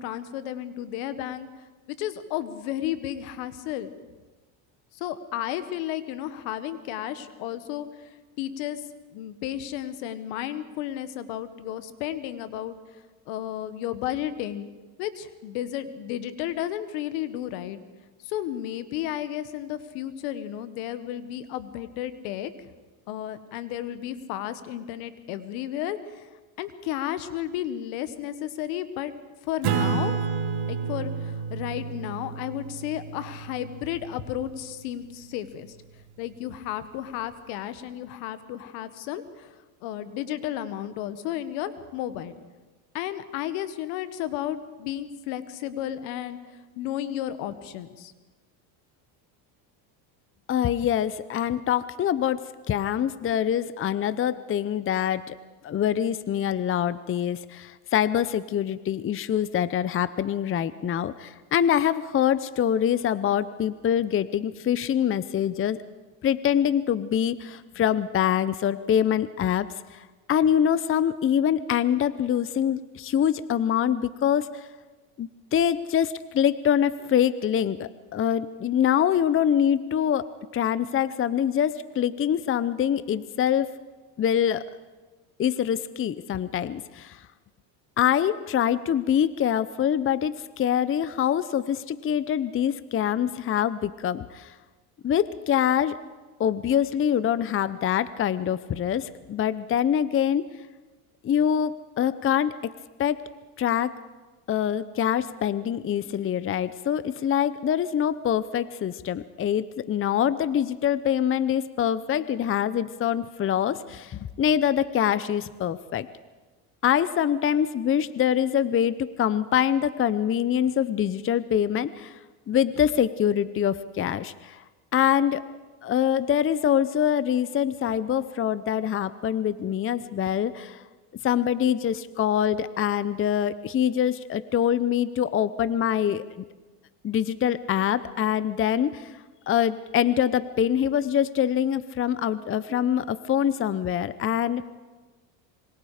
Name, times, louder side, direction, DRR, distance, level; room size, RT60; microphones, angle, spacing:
voice 1, 0.0-1.5 2.0-3.9 4.9-8.8 9.1-12.8 13.3-14.7 15.0-17.8 18.2-22.5 23.1-26.3 26.6-29.1 29.4-30.2 30.7-35.7 36.2-42.3 42.9-46.4 46.8-48.1, left 12 dB, 75° left, 12 dB, 1.7 m, -33 dB
Acoustic guitar / Strum, 29.6-34.6, right 6 dB, 55° right, 3.6 m, -30 dB
voice 2, 50.5-55.3 55.6-65.8 66.2-74.7 75.2-83.7 84.2-84.6 85.4-87.2 88.0-94.5 95.0-96.0 96.4-100.5 101.2-102.5 103.0-103.2 103.6-103.9 104.5-116.1 116.8-122.2 122.5-124.6 124.9-125.4 125.8-130.8 131.2-136.4 137.0-139.1 139.5-144.7, left 9 dB, 30° left, 16 dB, 0.7 m, -24 dB
26.5 x 23.5 x 5.0 m, 1.2 s
supercardioid pair, 105°, 46 cm